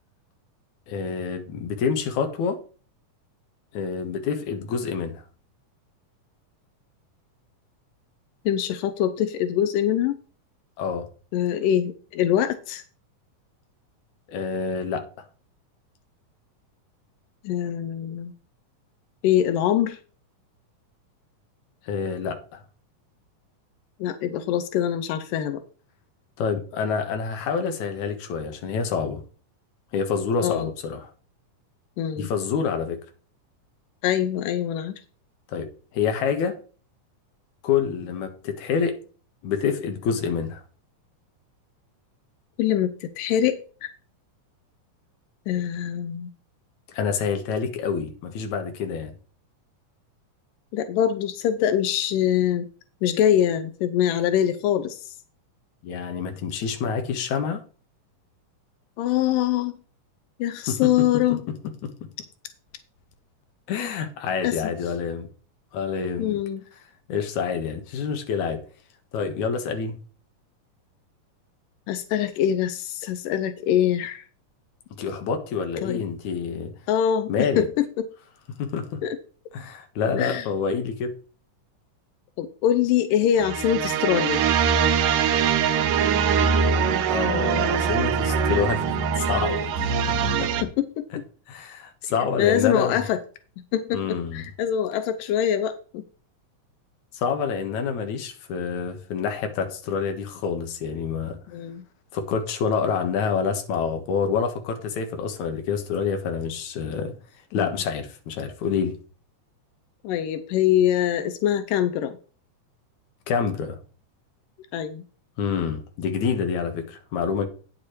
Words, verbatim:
آه، بتمشي خطوة، آه، بتفقد جزء منها. تمشي خطوة بتفقد جزء منها. اه. آه ايه الوقت؟ آه، لا. آه ايه العمر؟ آه، لا. لا يبقى خلاص كده انا مش عارفاها بقى. طيب انا انا هحاول اسهلها لك شوية عشان هي صعبة. هي فزورة صعبة اه. بصراحة. دي مم. فزورة على فكرة. ايوه ايوه انا عارفه. طيب هي حاجة كل ما بتتحرق بتفقد جزء منها. كل ما بتتحرق. آه انا سهلتها لك قوي، مفيش بعد كده يعني. لا برضو تصدق مش مش جاية في دماغي على بالي خالص. يعني ما تمشيش معاكي الشمعة. اه يا خسارة. عادي عادي، أسف. ولا يهمك. ولا يهمك. مم. قشطة، عادي يعني، مفيش مشكلة، عادي. طيب يلا اسأليني. هسألك ايه بس هسألك ايه؟ انتي احبطتي ولا ايه طيب. انتي؟ اه. مالك؟ لا لا، فوقيلي كده. طب قول لي ايه هي عاصمة استراليا؟ اه، عاصمة استراليا صعبة دي. صعبة أنا لأن لازم أنا اوقفك. مم. لازم اوقفك شوية بقى. صعبة لأن أنا ماليش في في الناحية بتاعت استراليا دي خالص يعني. ما مم. فكرتش ولا أقرأ عنها ولا أسمع أخبار ولا فكرت أسافر أصلا قبل كده استراليا، فأنا مش. لا، مش عارف مش عارف، قوليلي. طيب هي اسمها كامبرا. كامبرا. ايوه. امم دي جديدة دي على فكرة، معلومة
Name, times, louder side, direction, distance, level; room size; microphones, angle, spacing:
voice 1, 0.9-2.6 3.7-5.1 10.8-11.1 14.3-15.1 21.8-22.6 26.4-29.2 29.9-31.1 32.2-33.0 35.5-36.6 37.6-39.0 39.4-40.6 46.9-49.1 55.8-57.6 60.7-61.4 61.8-61.9 63.7-65.3 65.7-66.4 67.1-68.6 69.1-70.0 75.0-76.7 77.3-77.6 78.6-79.0 79.5-81.1 87.1-90.5 91.5-93.0 93.9-94.5 97.1-101.4 102.1-107.1 107.5-109.0 113.3-113.8 115.4-117.5, left 6 dB, 65° left, 2.8 m, -27 dB
voice 2, 8.5-10.2 11.3-12.8 17.4-18.3 19.2-20.0 24.0-25.6 30.4-30.7 32.0-32.3 34.0-35.0 42.6-43.9 45.5-46.3 50.7-52.7 53.0-55.0 59.0-59.7 60.4-61.4 64.4-64.6 66.2-66.6 71.9-74.2 75.8-76.0 76.9-77.3 77.6-78.1 79.0-79.2 80.2-80.5 82.4-84.5 90.6-91.1 92.4-93.2 93.7-96.0 101.5-101.9 107.5-107.7 110.0-112.2 114.7-115.0, left 10 dB, 90° left, 2.5 m, -24 dB
sound 1, 83.4-90.6, right 6 dB, 80° right, 2.6 m, -22 dB
9.7 x 6.7 x 4.5 m
omnidirectional pair, 3.8 m